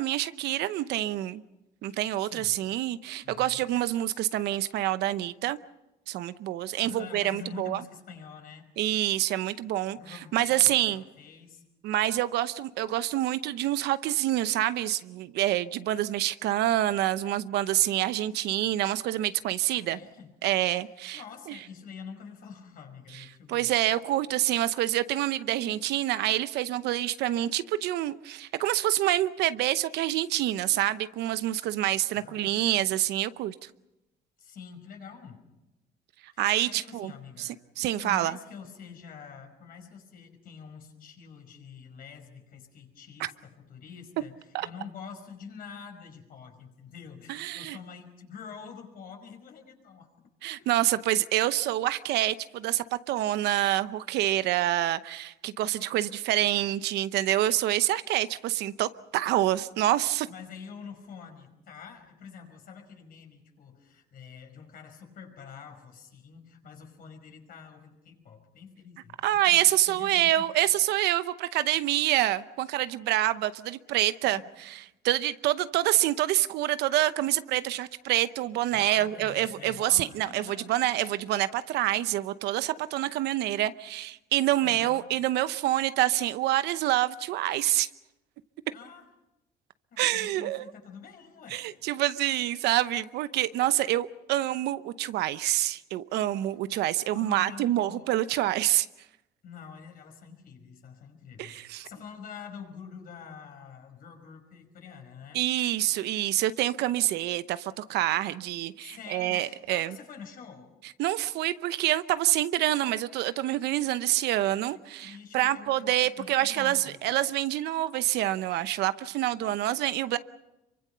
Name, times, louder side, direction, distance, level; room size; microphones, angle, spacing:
voice 1, 0.0-1.4 1.8-5.6 6.1-7.8 8.8-11.0 11.8-20.0 20.4-21.2 21.5-21.6 23.5-33.5 36.4-37.1 37.4-37.5 37.8-38.3 43.2-43.3 44.5-44.7 47.3-47.8 50.4-60.3 69.2-74.4 74.7-74.8 75.0-87.9 90.0-90.7 91.5-98.9 101.4-101.9 105.3-110.0 111.0-120.2, right 14 dB, 80° right, 0.8 m, -27 dB
voice 2, 2.2-2.6 3.2-3.6 6.6-8.7 10.0-11.6 19.7-20.3 21.1-23.7 32.1-32.6 34.4-35.4 36.3-37.6 38.0-50.1 50.6-50.7 60.3-70.7 74.3-74.5 78.7-81.2 84.6-85.1 88.7-89.1 89.9-91.9 97.1-98.1 99.4-105.5 108.8-110.7 114.5-117.0, left 6 dB, 60° left, 5.4 m, -46 dB
26.5 x 24.0 x 5.6 m
cardioid pair, 110°, 17 cm